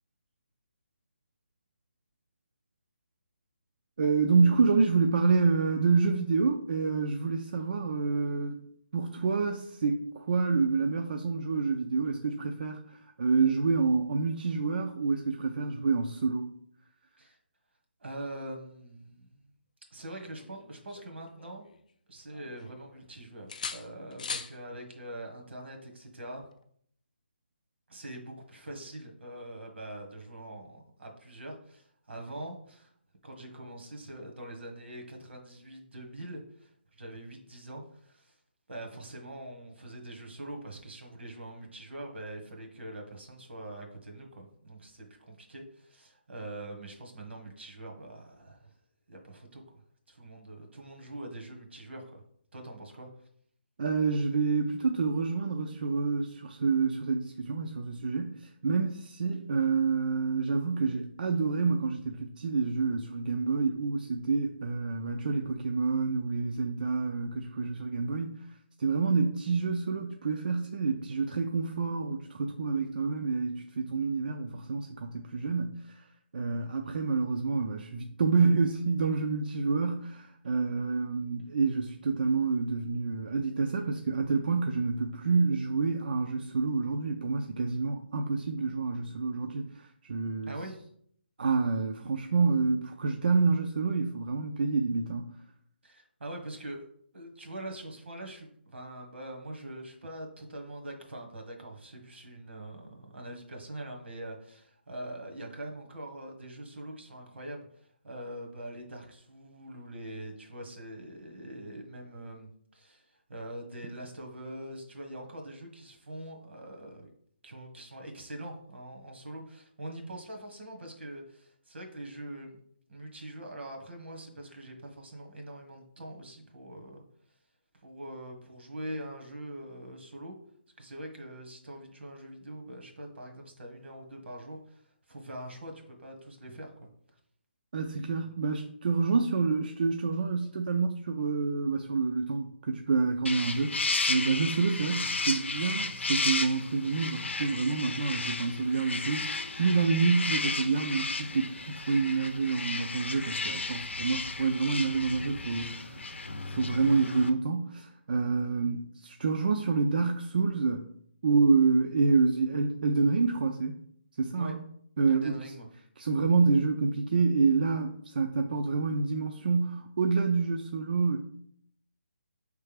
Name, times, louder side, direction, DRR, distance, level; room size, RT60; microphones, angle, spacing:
voice 1, 4.0-8.6 8.9-16.5 53.8-68.4 68.8-76.0 76.3-90.5 91.4-95.3 137.7-156.1 156.5-160.9 161.2-163.8 164.2-164.6 165.0-165.3 166.0-171.2, right 4 dB, 50° right, 4 dB, 0.4 m, -28 dB
voice 2, 18.0-19.5 19.9-21.7 22.1-26.5 27.9-32.9 33.2-38.4 38.7-48.7 49.1-49.6 50.1-52.2 52.5-53.1 90.4-90.8 95.8-96.9 97.1-117.1 117.4-122.6 122.9-127.0 127.7-130.4 130.8-136.9 138.2-138.3 164.3-164.6 165.1-165.7, right 1 dB, 75° right, 3 dB, 1.3 m, -43 dB
sound 1, 20.4-21.9 22.3-23.1 23.5-24.6 26.4-26.6, left 6 dB, 45° left, 0.4 m, -41 dB
sound 2, 143.3-157.3, left 3 dB, 85° left, 0.6 m, -34 dB
4.7 x 3.3 x 3.4 m, 0.64 s
hypercardioid pair, 165°, 6 cm